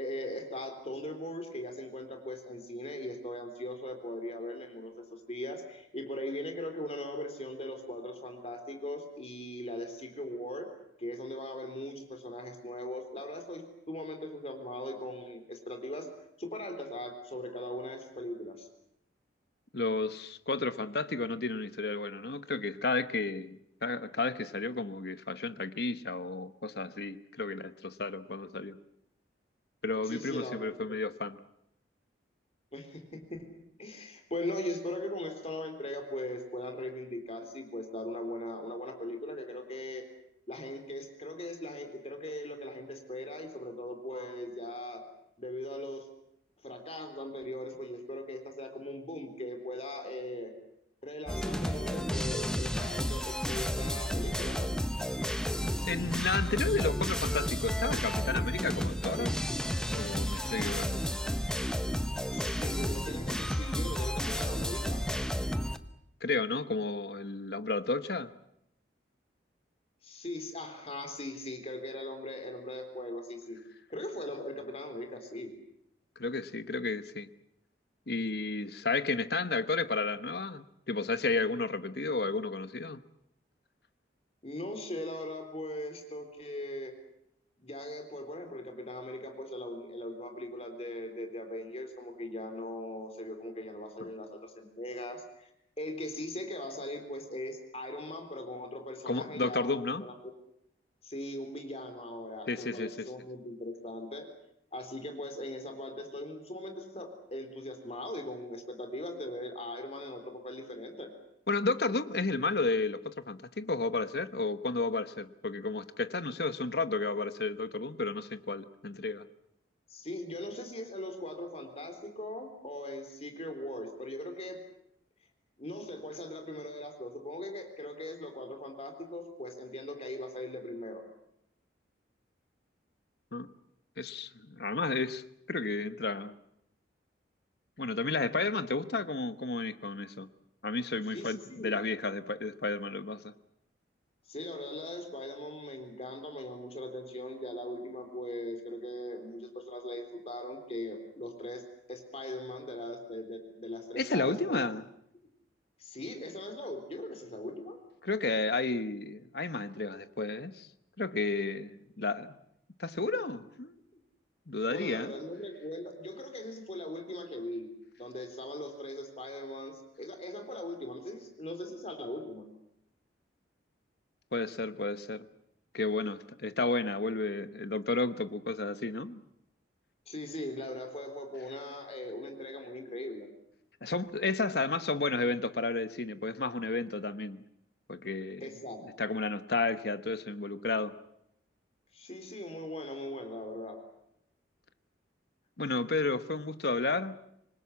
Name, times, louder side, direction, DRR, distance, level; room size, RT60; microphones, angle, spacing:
voice 1, 0.0-10.7 11.0-16.1 16.4-18.7 30.0-31.0 32.7-33.5 33.8-40.1 40.5-45.0 45.4-46.1 46.6-50.5 51.0-54.7 62.3-65.0 70.0-73.6 73.9-75.6 84.4-86.9 87.6-95.5 95.8-100.1 101.0-104.3 104.7-111.1 119.9-124.6 125.6-131.0 141.1-141.7 144.3-151.6 151.9-154.6 155.8-157.8 164.7-167.7 168.0-172.4 180.1-183.3 188.4-189.1 191.9-193.8, left 1 dB, 35° left, 6 dB, 3.9 m, -40 dB
voice 2, 19.7-28.8 29.8-31.4 55.8-59.3 59.9-61.1 66.2-68.3 76.2-77.3 78.1-83.0 94.0-94.1 99.1-100.0 102.5-103.1 111.5-119.3 133.3-133.5 134.0-136.4 137.8-140.3 140.6-143.3 154.0-154.8 158.0-160.7 161.0-162.4 162.8-163.8 164.5-165.1 174.3-175.3 175.7-179.2 183.8-187.4 187.9-188.6 189.0-191.0 195.6-197.2, left 3 dB, 60° left, 13 dB, 1.1 m, -32 dB
sound 1, 51.3-65.8, equal, 5° left, 0.9 m, -32 dB
25.5 x 20.5 x 8.4 m, 0.76 s
head